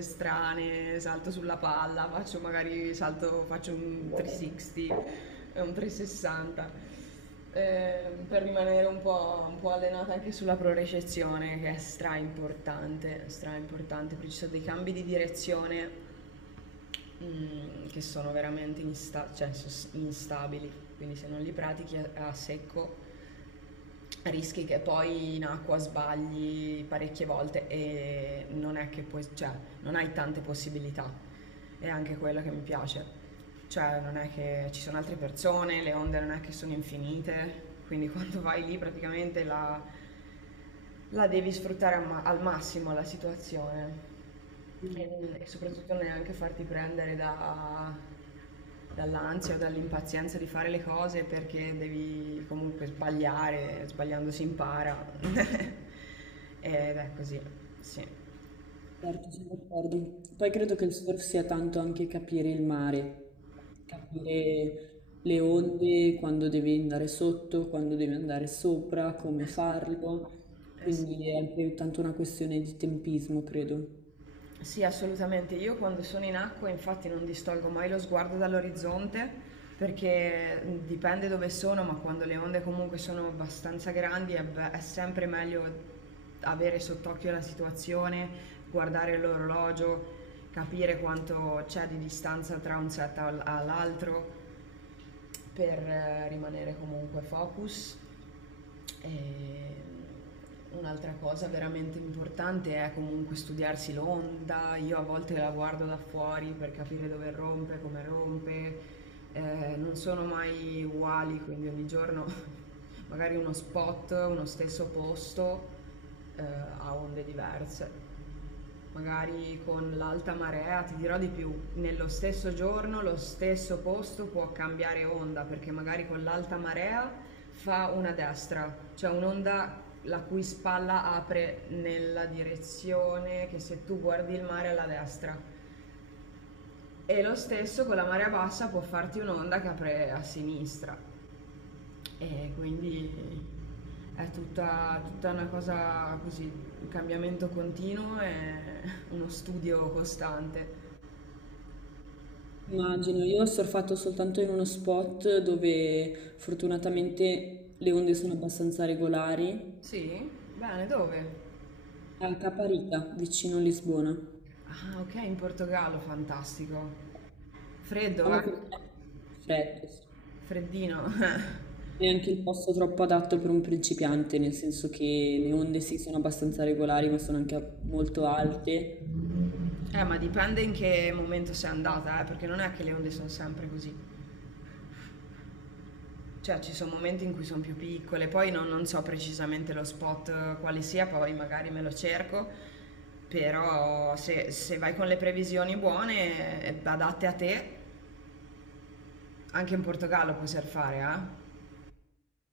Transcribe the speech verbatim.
strane, salto sulla palla, faccio magari salto, faccio un trecentosessanta, un trecentosessanta eh, per rimanere un po', un po' allenata anche sulla proreccezione, che è stra importante, stra importante, perché ci sono dei cambi di direzione mm, che sono veramente insta cioè, instabili, quindi se non li pratichi a, a secco rischi che poi in acqua sbagli parecchie volte e non è che puoi, cioè non hai tante possibilità. È anche quello che mi piace, cioè non è che ci sono altre persone, le onde non è che sono infinite, quindi quando vai lì praticamente la, la devi sfruttare ma al massimo la situazione e, e soprattutto neanche farti prendere da dall'ansia o dall'impazienza di fare le cose, perché devi comunque sbagliare, sbagliando si impara ed è così, sì. Certo, sono d'accordo. Poi credo che il surf sia tanto anche capire il mare, capire le onde, quando devi andare sotto, quando devi andare sopra, come farlo, Eh sì. quindi è anche tanto una questione di tempismo, credo. Sì, assolutamente. Io quando sono in acqua infatti non distolgo mai lo sguardo dall'orizzonte, perché dipende dove sono, ma quando le onde comunque sono abbastanza grandi è, be- è sempre meglio avere sott'occhio la situazione, guardare l'orologio, capire quanto c'è di distanza tra un set al- all'altro per eh, rimanere comunque focus. E un'altra cosa veramente importante è comunque studiarsi l'onda. Io a volte la guardo da fuori per capire dove rompe, come rompe, eh, non sono mai uguali, quindi ogni giorno magari uno spot, uno stesso posto eh, ha onde diverse. Magari con l'alta marea, ti dirò di più, nello stesso giorno lo stesso posto può cambiare onda, perché magari con l'alta marea fa una destra, cioè un'onda la cui spalla apre nella direzione che se tu guardi il mare alla destra, e lo stesso con la marea bassa può farti un'onda che apre a sinistra, e quindi è tutta, tutta una cosa così, un cambiamento continuo e uno studio costante. Immagino, io ho surfato soltanto in uno spot dove fortunatamente le onde sono abbastanza regolari, Sì? Bene, dove? a Caparica, vicino a Lisbona. Ah, ok, in Portogallo, fantastico. Freddo, Diciamo che eh? è freddo, sì. Freddino. È anche il posto troppo adatto per un principiante, nel senso che le onde sì sono abbastanza regolari, ma sono anche molto alte. Eh, ma dipende in che momento sei andata, eh, perché non è che le onde sono sempre così. Cioè, ci sono momenti in cui sono più piccole, poi non, non so precisamente lo spot eh, quale sia, poi magari me lo cerco, però se, se vai con le previsioni buone, eh, adatte a te, anche in Portogallo puoi surfare, eh?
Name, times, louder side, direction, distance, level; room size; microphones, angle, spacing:
voice 1, 0.0-59.2 63.5-64.3 65.1-65.3 69.4-69.6 70.6-71.0 74.2-152.9 159.8-162.3 164.6-168.4 169.0-169.5 170.1-172.1 177.8-178.1 179.0-201.9, right 4 dB, 85° right, 0.9 m, -33 dB
sound 1, 3.6-5.5, right 2 dB, 60° right, 0.8 m, -39 dB
voice 2, 44.8-45.3 59.0-60.1 60.4-63.1 63.9-64.8 65.2-70.3 70.9-73.9 152.7-157.4 157.8-159.6 162.2-164.3 168.2-168.5 169.5-169.9 172.0-178.9, right 1 dB, 30° right, 0.8 m, -30 dB
18.0 x 13.5 x 4.9 m
head